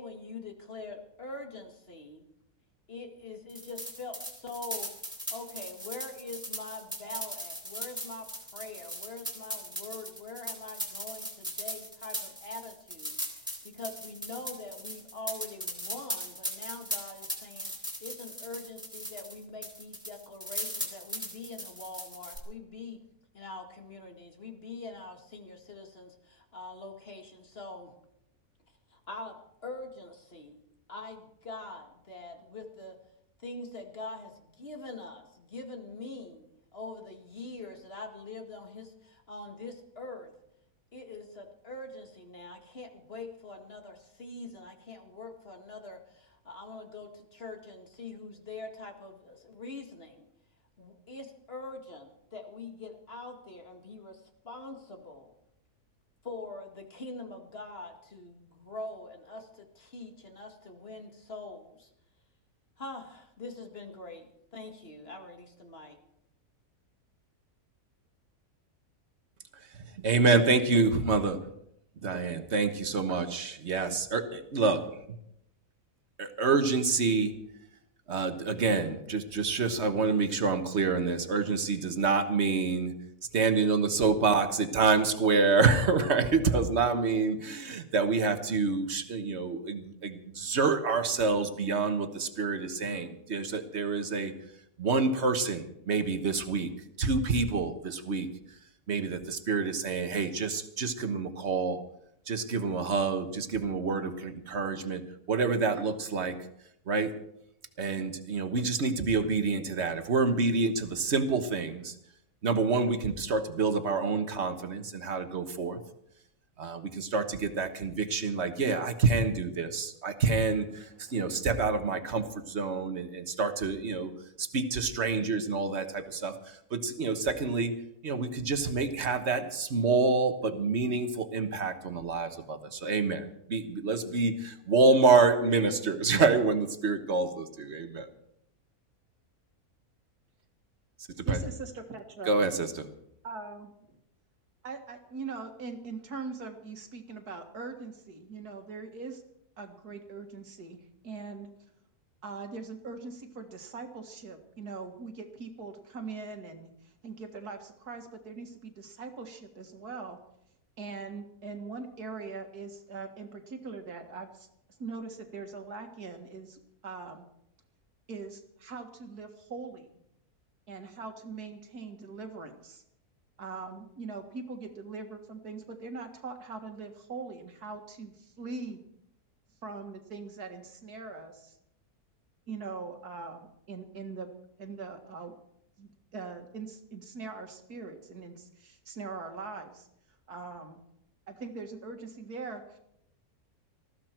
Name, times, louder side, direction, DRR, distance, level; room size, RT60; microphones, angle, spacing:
voice 1, 0.0-2.3 2.9-23.0 23.3-27.9 28.9-30.6 30.9-33.0 33.4-40.3 40.9-50.3 50.8-55.3 56.2-61.9 62.8-66.0, left 3 dB, 40° left, 3 dB, 2.2 m, -44 dB
sound 1, 3.5-19.4 19.6-22.4, equal, 5° right, 3.6 m, -38 dB
voice 2, 69.7-71.5 72.0-74.9 76.2-77.4 78.1-83.0 83.3-94.4 94.8-96.7 97.0-98.3 98.9-101.8 102.3-106.4 106.9-107.2 107.8-111.9 112.4-115.8 116.6-124.1 124.4-127.7 128.0-138.1 141.1-141.4 142.3-142.9, right 4 dB, 50° right, 8 dB, 1.5 m, -27 dB
voice 3, 141.2-142.3 143.2-144.0 144.6-149.2 149.6-151.5 152.2-160.2 160.8-164.5 164.8-167.2 168.1-169.9 170.7-172.8 173.4-178.8 179.6-181.5 182.5-184.3 184.6-185.3 185.8-189.9 190.3-190.8 191.3-192.8, right 4 dB, 85° right, 5 dB, 2.3 m, -42 dB
19.5 x 14.5 x 4.5 m, 0.77 s
omnidirectional pair, 1.6 m